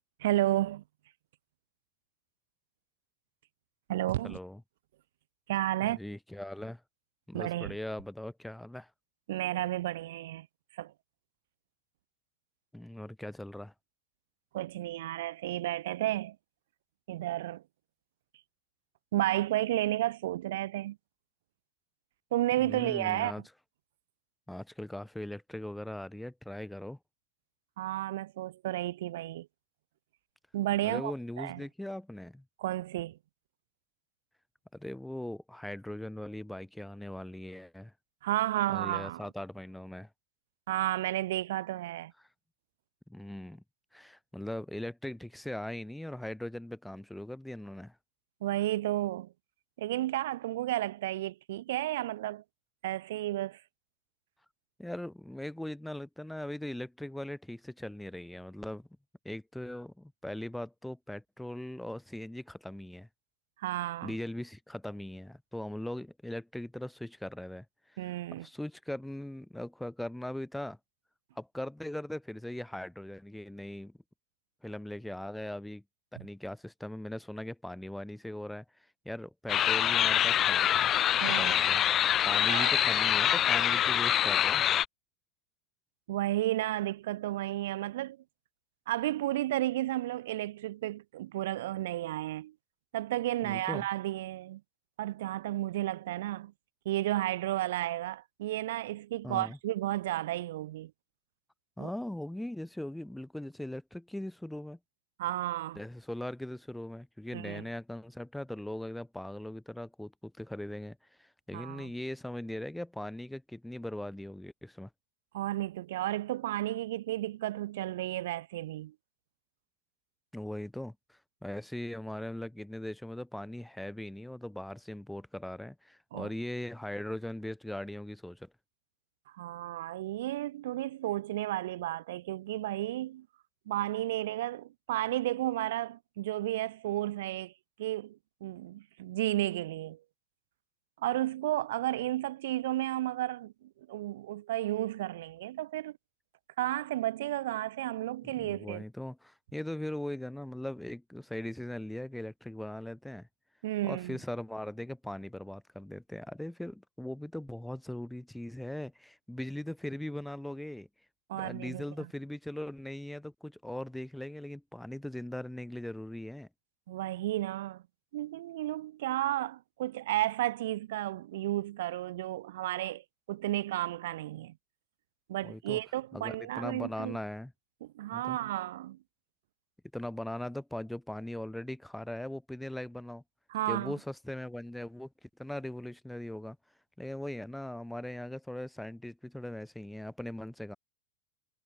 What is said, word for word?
Hello. Hello. Hello. क्या हाल हाँ है? जी, क्या हाल है? बस बढ़िया। बढ़िया, आप बताओ क्या हाल है? मेरा भी बढ़िया ही है सब। हम्म, और क्या चल रहा है? कुछ नहीं यार, ऐसे ही बैठे थे इधर। बाइक वाइक लेने का सोच रहे थे। तुमने भी तो लिया हम्म है। आज आजकल काफ़ी इलेक्ट्रिक वगैरह आ रही है, ट्राई करो। हाँ, मैं सोच तो रही थी भाई। बढ़िया अरे वो होता न्यूज़ है। देखी आपने? कौन सी? अरे वो हाइड्रोजन वाली बाइकें आने वाली है हाँ हाँ अगले हाँ। सात आठ महीनों में। हाँ, मैंने देखा तो है। हम्म मतलब इलेक्ट्रिक ठीक से आ ही नहीं और हाइड्रोजन पे काम शुरू कर दिया इन्होंने। वही तो। लेकिन क्या तुमको क्या लगता है, ये ठीक है या मतलब ऐसे ही बस? यार मेरे को इतना लगता है ना, अभी तो इलेक्ट्रिक वाले ठीक से चल नहीं रही है। मतलब एक तो पहली बात तो पेट्रोल और सीएनजी खत्म ही है। हाँ। डीजल भी सी- खत्म ही है, तो हम लोग इलेक्ट्रिक की तरफ स्विच कर रहे थे। अब हम्म। स्विच कर करना भी था। अब करते करते फिर से ये हाइड्रोजन की नई फिल्म लेके आ गए अभी। पता नहीं क्या सिस्टम है, मैंने सुना कि पानी वानी से हो रहा है। यार पेट्रोल भी हमारे पास कम था, खत्म हो गया। पानी भी तो कमी है, तो पानी भी तो वेस्ट कर रहे हैं। वही ना, दिक्कत तो वही है मतलब। अभी पूरी तरीके से हम लोग इलेक्ट्रिक पे पूरा अ, नहीं आए हैं। तब तक ये वही नया तो। ला दिए हैं। और जहां तक मुझे लगता है ना, कि ये जो हाइड्रो वाला आएगा, ये ना इसकी हाँ कॉस्ट भी बहुत ज्यादा ही होगी। हाँ, होगी जैसे होगी, बिल्कुल जैसे इलेक्ट्रिक की थी शुरू में, हाँ। जैसे सोलार की थी शुरू में, क्योंकि नया हम्म। नया कंसेप्ट है तो लोग एकदम पागलों की तरह कूद कूद के खरीदेंगे। लेकिन हाँ। ये समझ नहीं रहा कि पानी का कितनी बर्बादी होगी इसमें। और नहीं तो क्या, और एक तो पानी की कितनी दिक्कत हो चल रही है वैसे भी। वही तो। ऐसे ही हमारे मतलब कितने देशों में तो पानी है भी नहीं, वो तो बाहर से इंपोर्ट करा रहे हैं। और और ये हाइड्रोजन बेस्ड गाड़ियों की सोच रहे हाँ, ये थोड़ी सोचने वाली बात है क्योंकि भाई पानी नहीं रहेगा। पानी देखो, हमारा जो भी है सोर्स है एक कि जीने के लिए। और उसको अगर इन सब चीजों में हम अगर उ- उसका यूज कर लेंगे तो फिर कहाँ से बचेगा, कहाँ से हम लोग के लिए हैं। फिर? वही तो। ये तो फिर वही था ना, मतलब एक सही डिसीजन लिया कि इलेक्ट्रिक बना लेते हैं और फिर हम्म। सर मार दे के पानी बर्बाद कर देते हैं। अरे फिर वो भी तो बहुत ज़रूरी चीज़ है। बिजली तो फिर भी बना लोगे, और नहीं तो डीजल तो क्या। फिर भी चलो नहीं है तो कुछ और देख लेंगे, लेकिन पानी तो जिंदा रहने के लिए ज़रूरी है। वही ना। लेकिन ये लोग क्या, कुछ ऐसा चीज का यूज करो जो हमारे उतने काम का नहीं है। बट वही तो। ये तो अगर इतना फंडामेंटल। बनाना है, वही तो, हाँ। इतना बनाना है तो पा, जो पानी ऑलरेडी खा रहा है वो पीने लायक बनाओ, कि वो हाँ। सस्ते में बन जाए, वो कितना रिवोल्यूशनरी होगा। लेकिन वही है ना, हमारे यहाँ के थोड़े साइंटिस्ट भी थोड़े वैसे ही हैं, अपने मन से काम।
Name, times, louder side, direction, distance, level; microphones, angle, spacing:
voice 1, 0.2-0.8 3.9-4.4 5.5-6.0 7.3-7.7 9.3-10.5 10.7-10.9 14.5-16.4 17.1-17.6 19.1-21.0 22.3-23.3 27.8-29.5 30.5-31.6 32.6-33.2 38.2-39.3 40.7-42.1 48.4-49.3 49.8-52.4 52.8-53.6 63.6-64.1 68.0-68.5 81.2-81.6 82.5-82.9 86.1-88.2 88.9-92.5 92.9-94.6 95.0-96.5 96.8-100.9 101.8-101.9 105.2-105.8 107.3-107.6 111.5-111.9 115.3-118.9 126.1-126.3 129.3-133.3 133.7-137.5 137.8-140.0 141.0-146.0 146.6-148.8 153.6-154.2 161.3-161.8 166.9-167.8 168.1-174.5 175.3-177.2 177.8-179.0 183.5-183.9, right 15 dB, 70° right, 4.9 m, -32 dB
voice 2, 4.2-4.6 5.8-6.8 7.3-8.9 12.7-13.7 22.6-23.4 24.5-27.0 30.8-32.4 34.7-37.9 38.7-40.1 43.1-43.6 43.9-48.0 54.8-58.9 59.3-63.1 64.0-68.0 68.3-70.8 71.4-74.0 74.6-75.8 76.2-78.7 79.1-80.9 81.2-84.7 93.4-93.9 99.2-99.6 101.8-104.8 105.7-114.9 120.3-128.5 148.4-153.3 153.8-160.9 161.4-166.5 175.4-175.8 176.1-177.5 178.1-178.4 179.9-183.2 183.7-186.6 187.0-190.8, left 1 dB, ahead, 5.2 m, -40 dB
sound 1, 79.5-84.8, left 11 dB, 25° left, 2.1 m, -25 dB
supercardioid pair, 145°, 0 cm